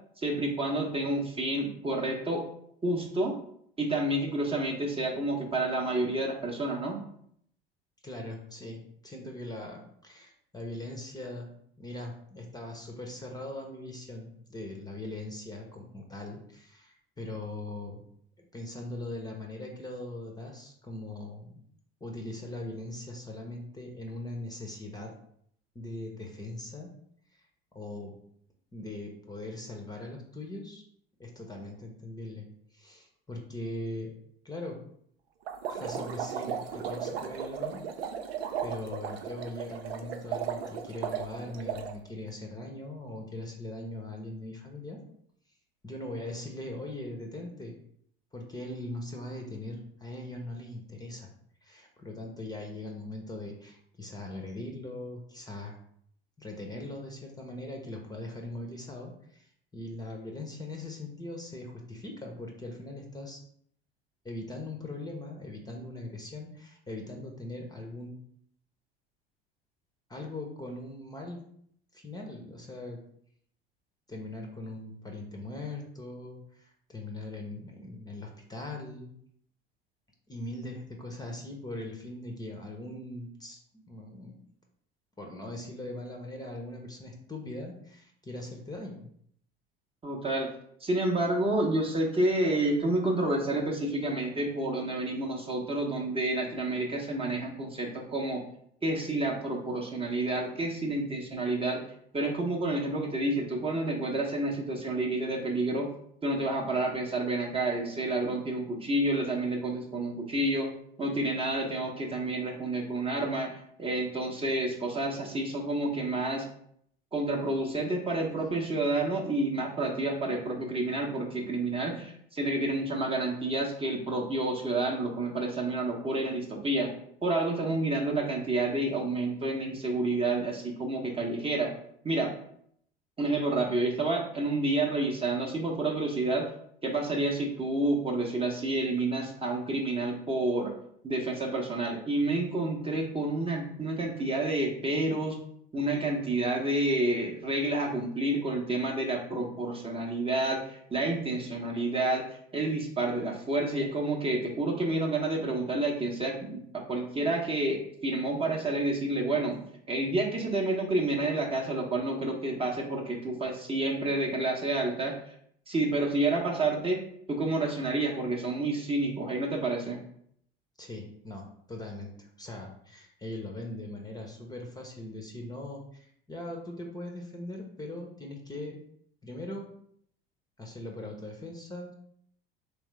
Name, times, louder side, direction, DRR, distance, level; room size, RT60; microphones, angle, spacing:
voice 1, 0.2-2.4 2.8-3.3 3.8-7.0 90.0-90.5 90.8-98.4 98.8-101.8 102.1-105.9 106.2-110.7 111.0-113.5 113.8-116.5 117.1-126.9 127.2-131.7 132.0-132.3 133.2-136.5 136.8-140.7 141.0-145.4 145.7-159.6 159.9-165.1 165.7-167.0 167.3-170.0, right 2 dB, 20° right, 0 dB, 0.8 m, -29 dB
voice 2, 8.0-18.0 18.4-21.5 22.0-25.1 25.7-26.9 27.3-27.4 27.7-28.1 28.7-30.8 31.2-32.5 32.7-34.1 34.4-34.8 35.7-37.8 38.6-45.0 45.8-47.8 48.3-51.3 51.6-55.7 56.4-63.4 64.2-68.2 70.1-71.4 71.9-73.0 74.1-79.1 80.3-84.4 85.2-89.1 170.8-178.8 179.2-179.7 180.6-181.9, left 1 dB, 15° left, 1 dB, 0.8 m, -40 dB
sound 1, 35.5-41.9, right 8 dB, 80° right, 0.5 m, -35 dB
3.6 x 3.1 x 3.2 m, 0.67 s
hypercardioid pair, 70°, 30 cm